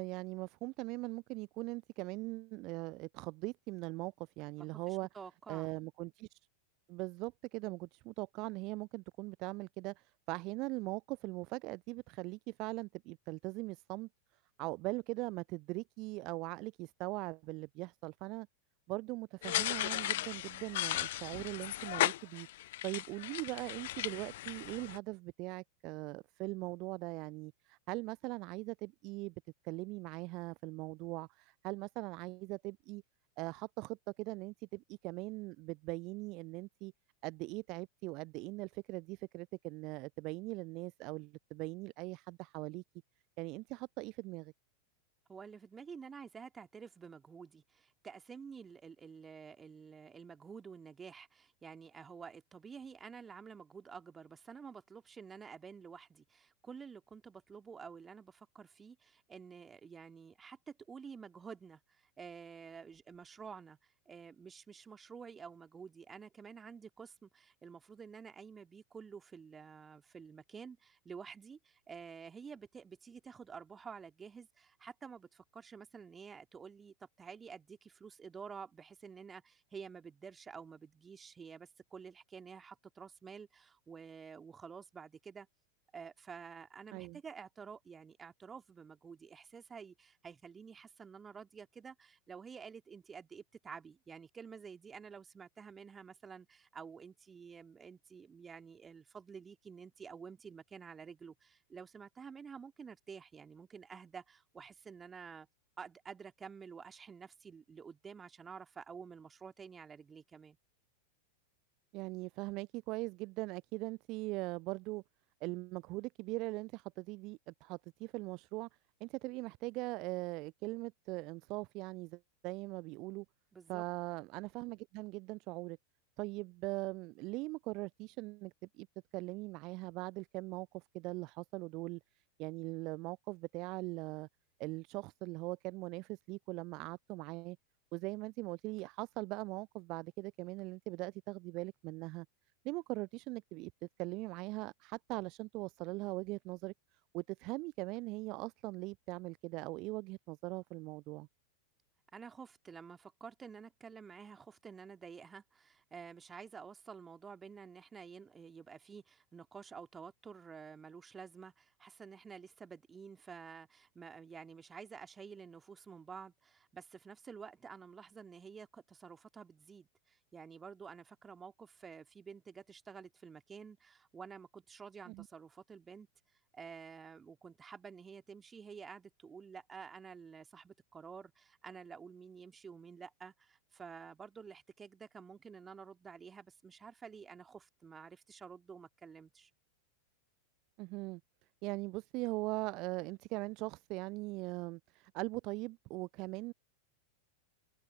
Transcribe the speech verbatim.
يعني مفهوم تمامًا، ممكن يكون أنتِ كمان آآ اتخضيتِ من الموقف، يعني ما اللي كنتش هو متوقعة. آآ ما كنتيش بالضبط كده، ما كنتيش متوقعة إن هي ممكن تكون بتعمل كده، فأحيانًا المواقف المفاجأة دي بتخلّيكِ فعلًا تبقي بتلتزمي الصمت عقبال كده ما تدركي أو عقلِك يستوعب اللي بيحصل، فأنا برضه متفهمة يعني جدًا، جدًا الشعور اللي أنتِ مريتِ بيه. طيب قولي لي بقى أنتِ دلوقتي إيه الهدف بتاعِك آه، في الموضوع ده؟ يعني هل مثلًا عايزة تبقي بتتكلمي معاها في الموضوع؟ هل مثلًا عايزة تبقي آآ حاطة خطة كده إن أنتِ تبقي كمان بتبيّني إن أنتِ قد إيه تعبتِ وقد إيه إن الفكرة دي فكرتِك إن تبيّني للناس أو ل تبيّني لأي حد حواليكِ، يعني أنتِ حاطة إيه في دماغِك؟ هو اللي في دماغي إن أنا عايزاها تعترف بمجهودي، تقاسمني ال ال ال ال المجهود والنجاح، يعني هو الطبيعي أنا اللي عاملة مجهود أكبر، بس أنا ما باطلبش إن أنا أبان لوحدي، كل اللي كنت باطلبه أو اللي أنا بافكر فيه إن يعني حتى تقولي مجهودنا آآ ج مشروعنا آآ مش مش مشروعي أو مجهودي، أنا كمان عندي قسم المفروض إن أنا قايمة بيه كله في ال في المكان لوحدي، آآ هي بت بتيجي تاخد أرباحه على الجاهز، حتى ما بتفكّرش مثلًا إن هي تقول لي طَب تعالي أدّيكِ فلوس إدارة بحيث إننا هي ما بتديرش أو ما بتجيش، هي بس كل الحكاية إن هي حطِّت راس مال و وخلاص بعد كده آآ فأنا أيوه. محتاجة اعترا يعني اعتراف بمجهودي، إحساس هي هيخلّيني حاسة إن أنا راضية كده لو هي قالت أنتِ قد إيه بتتعبي، يعني كلمة زي دي أنا لو سمعتها منها مثلًا أو أنتِ م أنتِ يعني الفضل ليكِ إن أنتِ قوّمتِ المكان على رجله، لو سمعتها منها ممكن أرتاح، يعني ممكن أهدى وأحس إن أنا قاد قادرة أكمّل وأشحن نفسي ل لقدّام عشان أعرف أقوّم المشروع تاني على رجليه كمان. يعني فاهماكِ كويس جدًا، أكيد أنتِ برضه المجهود الكبير اللي أنتِ حطيتيه دي حطيتيه في المشروع، أنتِ هتبقي محتاجة آآ كلمة إنصاف يعني زي ما بيقولوا، بالضبط. فأنا فاهمة جدًا، جدًا شعورِك. طيب آمم ليه ما قررتيش إنِّك تبقي بتتكلمي معاها بعد الكام موقف كده اللي حصلوا دول؟ يعني الموقف بتاع ال الشخص اللي هو كان منافس ليكم لمّا قعدتوا معاه وزي ما أنتِ ما قلتِ لي حصل بقى مواقف بعد كده كمان اللي أنتِ بدأتِ تاخدي بالِك منها، ليه ما قررتيش إنِّك تبقي بتتكلمي معاها حتى علشان توصّلي لها وجهة نظرِك، وتفهمي كمان هي أصلًا ليه بتعمل كده أو إيه وجهة نظرها في الموضوع؟ أنا خُفت لمّا فكّرت إن أنا أتكلّم معاها، خُفت إن أنا أضايقها، آآ مش عايزة أوصّل الموضوع بيننا إن إحنا ين يبقى في نقاش أو توتُّر ما لوش لازمة، حاسة إن إحنا لسه بادئين ف ما يعني مش عايزة أشيّل النفوس من بعض، بس في نفس الوقت أنا ملاحظة إن هي ك تصرُّفاتها بتزيد، يعني برضه أنا فاكرة موقِف آه، في بنت جات اشتغلت في المكان وأنا ما كنتش راضية عن اهم. تصرُّفات البنت، آآ وكنت حابة إن هي تمشي، هي قعدت تقول لأ، أنا ال صاحبة القرار، أنا اللي أقول مين يمشي ومين لأ، فبرضه الاحتكاك ده كان ممكن إن أنا أرُد عليها، بس مش عارفة ليه أنا خُفت، ما عرفتش أرُد وما اتكلمتش. اهم. يعني بُصّي هو آآ أنتِ كمان شخص يعني آمم قلبه طيب وكمان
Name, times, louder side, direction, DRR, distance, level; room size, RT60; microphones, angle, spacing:
voice 1, 0.0-5.1 5.5-6.3 6.9-14.1 14.6-18.5 18.9-22.5 22.8-29.3 29.6-33.0 33.4-36.9 37.2-42.8 43.4-44.5 86.9-87.2 111.9-115.0 115.4-118.7 119.0-123.3 123.7-125.8 126.2-128.9 129.1-132.0 132.4-134.3 134.6-137.6 137.9-142.3 142.6-143.7 144.0-146.7 147.1-151.3 175.1-175.3 190.8-191.2 191.6-196.5, right 23 dB, 40° right, 0.5 m, -41 dB
voice 2, 4.7-5.7 45.3-85.5 85.9-105.5 105.8-110.6 123.5-123.8 152.1-176.1 176.5-189.5, right 6 dB, 20° right, 2.9 m, -51 dB
sound 1, 19.4-25.0, left 15 dB, 55° left, 0.3 m, -36 dB
open air
figure-of-eight pair, 90°, 0 cm